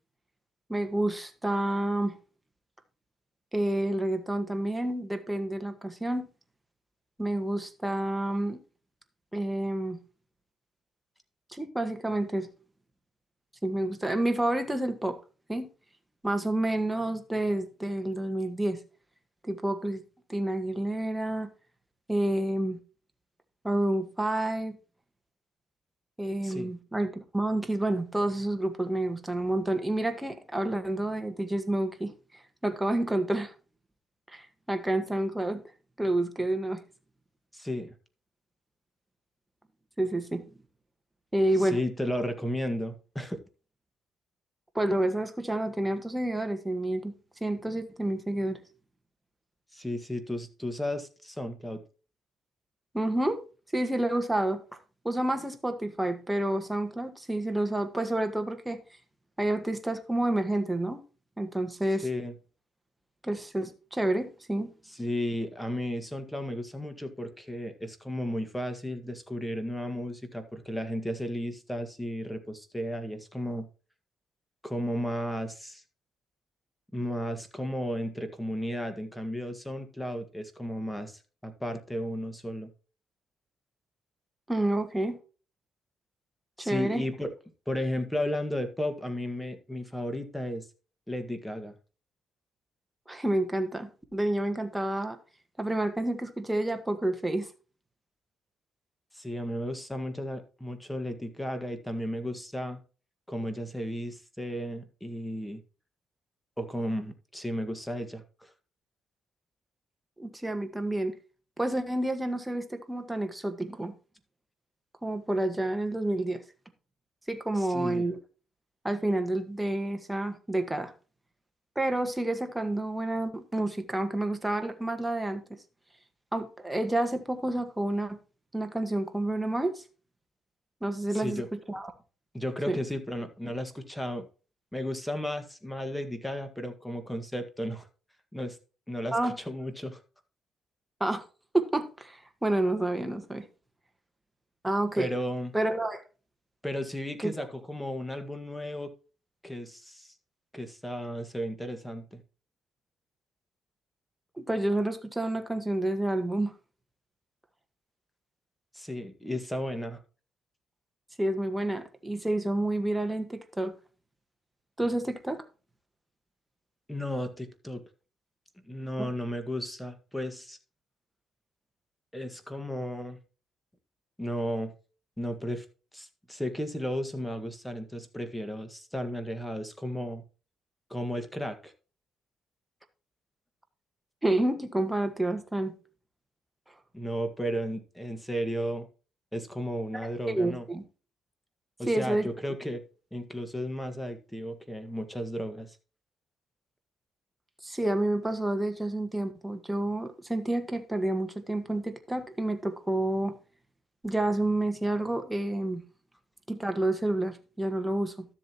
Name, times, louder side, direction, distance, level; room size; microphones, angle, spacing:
voice 1, 0.7-2.1 3.5-6.2 7.2-8.6 9.3-10.0 11.5-12.5 13.6-15.2 15.5-15.7 16.2-18.8 19.4-20.0 20.3-21.5 22.1-22.8 23.6-24.8 26.2-32.1 32.6-33.5 34.3-35.6 36.0-36.8 40.0-40.4 41.3-41.8 44.7-47.1 47.4-48.6 52.9-53.4 53.7-54.6 55.0-58.8 59.4-61.0 61.4-62.0 63.2-64.7 84.5-85.1 86.6-87.0 93.1-95.2 95.6-97.5 110.2-111.1 111.6-113.9 115.0-116.4 117.3-118.2 118.8-120.9 121.7-125.4 126.3-128.2 128.5-129.8 130.8-131.4 131.7-131.9 132.7-132.8 139.1-139.3 141.0-141.2 141.5-143.4 144.6-145.1 145.5-146.0 147.2-147.3 154.4-156.5 161.2-163.7 164.8-165.4 169.0-169.1 184.2-185.7 190.3-190.8 191.9-192.3 197.6-203.3 204.0-205.8 206.5-208.3, right 1 dB, 10° right, 1.6 m, -29 dB
voice 2, 37.5-37.9 41.6-43.4 49.7-51.8 62.0-62.3 64.9-73.7 74.6-75.8 76.9-82.7 86.6-87.3 87.7-90.7 91.1-91.7 99.1-102.8 103.3-105.6 106.6-108.5 117.5-118.1 131.1-131.5 132.3-134.3 134.7-137.9 138.3-138.6 138.9-140.0 145.0-145.5 146.6-148.9 149.4-150.1 150.5-152.2 158.7-160.0 166.9-167.8 168.7-170.6 172.1-173.2 174.2-174.7 175.2-175.6 175.9-180.2 180.9-181.7 186.9-188.9 189.3-190.6 191.8-192.8 193.1-195.8, equal, 5° left, 1.8 m, -34 dB
12.5 x 7.5 x 3.0 m
cardioid pair, 90°, 0 cm